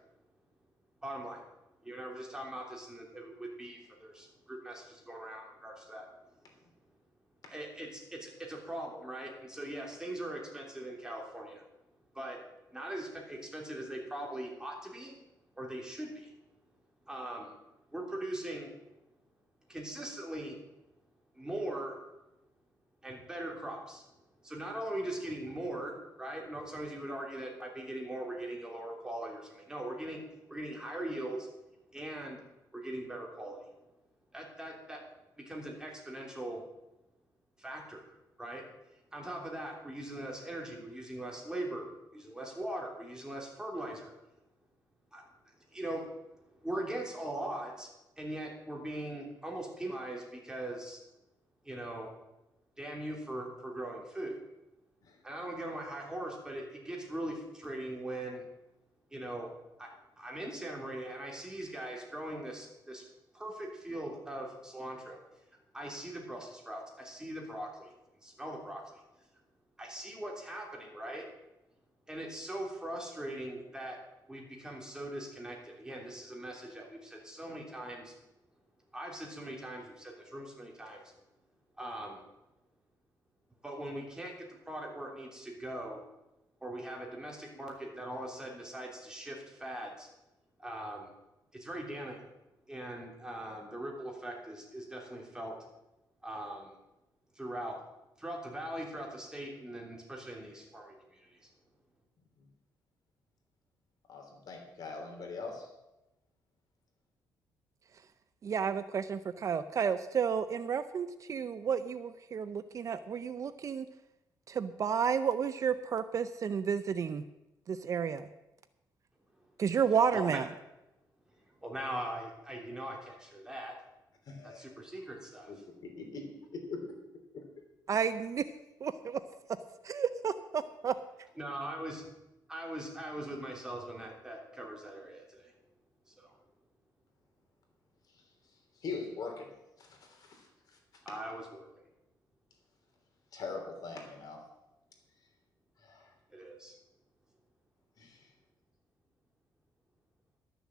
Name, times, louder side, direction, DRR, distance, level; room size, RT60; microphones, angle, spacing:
voice 1, 1.0-1.4 1.8-6.0 7.5-11.6 12.1-12.4 12.7-15.1 15.5-16.3 17.1-17.5 17.9-18.7 19.7-20.6 21.3-22.0 23.0-24.1 24.4-30.2 30.5-31.5 31.9-32.4 32.7-33.7 34.3-35.0 35.4-36.6 37.6-38.1 38.4-38.6 39.1-41.9 42.1-44.1 45.1-45.2 45.7-46.0 46.6-47.9 48.2-51.0 51.6-52.1 52.8-54.4 55.2-58.4 59.1-59.5 59.8-59.9 60.2-63.0 63.3-65.2 65.7-67.9 68.2-69.0 69.8-71.2 72.1-74.0 74.3-78.1 78.9-81.0 81.8-82.2 83.6-86.0 86.6-90.1 90.6-91.1 91.5-92.2 92.7-95.5 96.2-96.7 97.3-97.8 98.2-101.5 120.1-120.4 121.6-123.7 124.4-125.5 131.4-132.0 132.5-135.5 136.2-136.3 141.0-141.6 146.3-146.7, right 1 dB, 10° right, -1 dB, 3.2 m, -41 dB
voice 2, 104.1-105.7 124.2-124.6 125.5-125.6 125.8-126.2 126.5-126.9 138.8-139.5 139.8-140.8 143.3-144.4 145.8-146.1 148.0-148.3, left 4 dB, 55° left, 2 dB, 3.3 m, -42 dB
voice 3, 108.4-113.9 114.5-117.2 117.7-118.2 119.6-120.4 127.9-128.4 128.8-129.2 129.8-130.9, right 7 dB, 45° right, 13 dB, 0.5 m, -31 dB
12.5 x 6.9 x 7.4 m, 0.94 s
cardioid pair, 120°, 8 cm